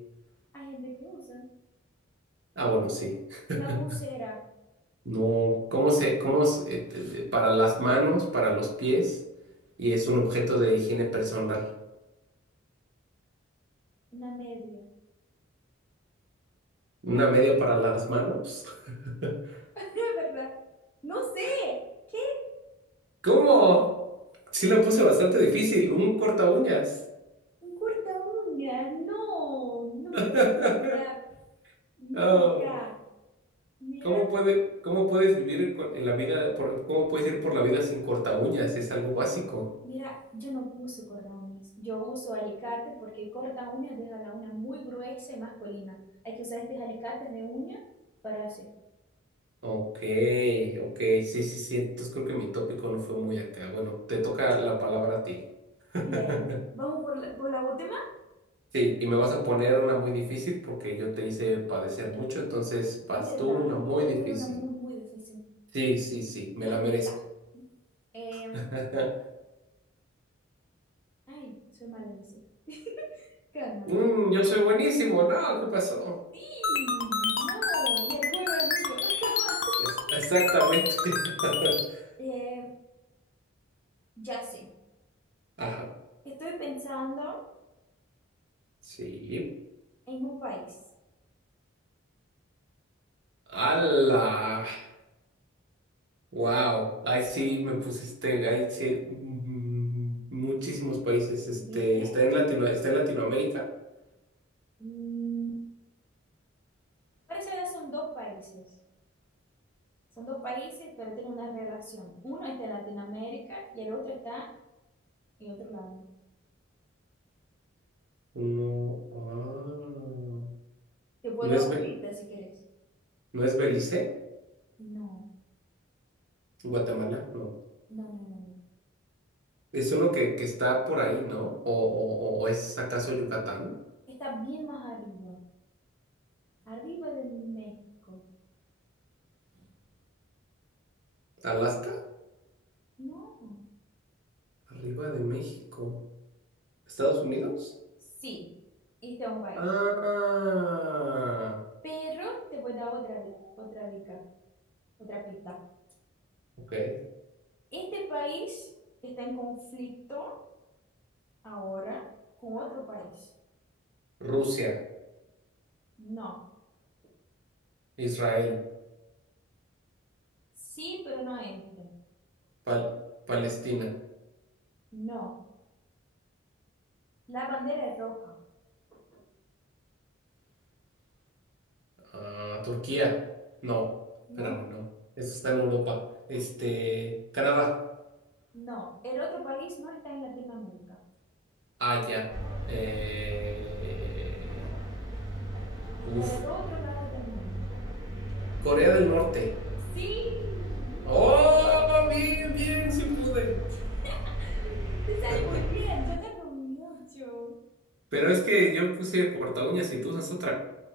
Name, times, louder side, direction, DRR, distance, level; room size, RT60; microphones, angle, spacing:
voice 1, 0.5-1.5 3.5-4.4 14.1-14.9 19.7-20.5 21.0-21.8 22.1-22.4 23.5-23.6 27.6-31.1 32.0-32.9 33.8-34.2 39.8-47.8 48.2-48.7 54.5-54.6 56.0-58.1 63.1-63.7 64.0-65.4 66.5-67.2 67.5-67.7 68.1-68.7 71.3-72.4 72.7-73.9 76.3-79.8 82.2-82.7 84.2-84.7 86.2-87.4 90.1-90.7 101.6-102.1 104.8-105.6 107.3-108.7 110.2-114.5 115.4-116.0 121.2-122.5 124.8-125.3 127.9-128.6 134.1-135.4 136.6-137.7 138.1-138.2 143.0-143.6 148.2-148.5 149.0-149.7 151.8-154.2 155.0-155.6 157.7-158.7 159.0-160.4 161.4-162.0 162.4-163.3 166.0-166.4 170.7-171.9 174.9-175.4 177.3-178.3 178.9-179.2 184.3-184.6 188.5-191.0 196.0-197.7 199.9-201.2 204.0-207.6, right 1 dB, 10° left, -6 dB, 1.0 m, -37 dB
voice 2, 2.6-3.8 5.0-9.2 9.8-11.7 17.0-19.6 23.2-23.9 24.5-26.9 30.1-31.0 32.1-32.7 34.0-34.6 34.8-39.7 49.6-55.4 55.9-56.4 58.7-64.4 65.7-67.1 68.5-69.1 73.9-76.2 79.8-81.8 85.6-85.9 88.9-89.4 93.5-94.8 96.3-103.7 118.3-120.5 121.4-121.8 123.3-124.1 126.6-127.5 129.7-133.7 141.4-142.0 144.7-145.5 145.8-146.0 147.0-147.7 149.5-151.6 156.7-157.0 164.2-164.8 168.0-168.6 172.7-172.9 173.3-173.9 182.1-183.2 183.6-183.9 184.4-184.8 185.2-186.0 186.3-187.7 191.8-192.3 192.7-194.7 196.0-196.3 198.6-199.5 201.0-203.6 205.3-205.6 208.1-210.5, right 1 dB, 60° right, -1 dB, 0.9 m, -26 dB
sound 1, 76.6-81.8, left 5 dB, 65° left, 0.4 m, -28 dB
sound 2, 192.3-206.2, right 1 dB, 20° right, 0.6 m, -34 dB
3.5 x 2.7 x 3.0 m, 0.96 s
head